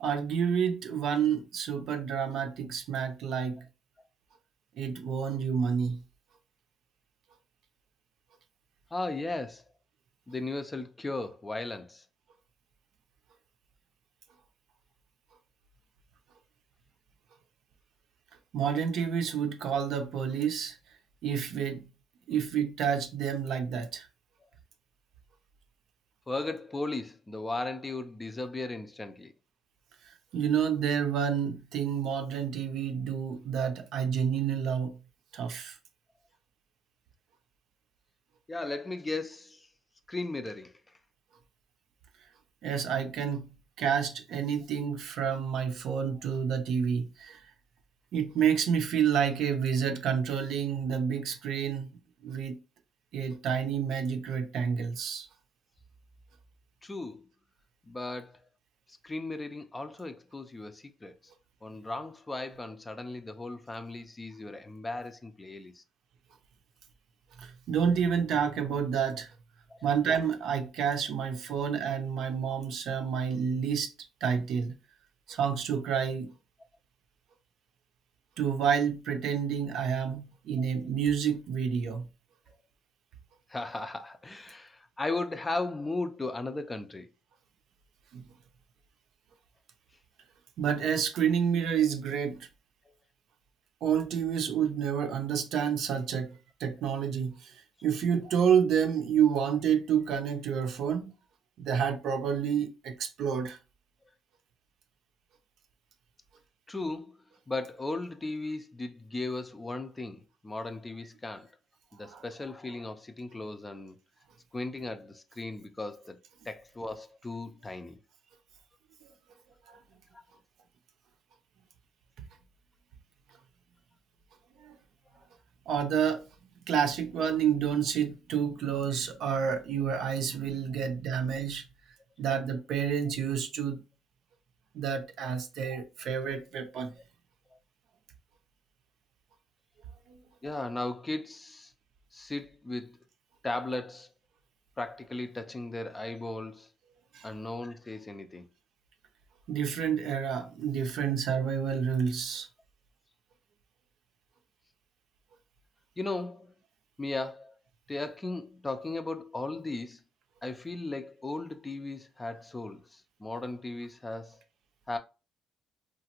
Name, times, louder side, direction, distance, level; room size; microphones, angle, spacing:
voice 1, 0.0-3.6 4.8-6.0 18.5-20.8 21.2-21.9 22.3-24.1 30.3-35.0 35.3-35.8 42.6-47.4 48.1-51.9 52.2-52.6 53.1-55.3 67.4-69.3 69.8-73.9 74.2-74.7 75.3-76.3 78.4-82.1 88.1-88.2 90.6-92.5 93.8-101.1 101.6-103.6 112.1-112.2 119.7-119.8 124.6-124.8 125.7-126.2 126.7-131.6 132.2-133.8 134.7-136.9 140.1-140.2 147.1-147.3 149.5-152.5, right 7 dB, 70° right, 0.6 m, -29 dB
voice 2, 8.9-9.6 10.3-12.0 26.3-29.3 38.5-39.7 40.1-40.7 56.8-57.2 57.8-58.5 59.0-61.1 61.6-65.8 69.7-69.8 73.1-73.2 80.6-80.7 83.5-87.1 106.7-107.1 107.5-111.5 111.9-113.9 114.5-116.2 116.5-118.0 135.6-135.8 140.4-141.7 142.1-143.0 143.4-144.1 144.8-146.7 147.2-148.5 156.0-156.5 157.0-157.5 157.9-160.0 160.4-164.4 164.9-165.0, left 2 dB, 20° left, 0.4 m, -36 dB
2.9 x 2.4 x 2.9 m
cardioid pair, 90°, 0 cm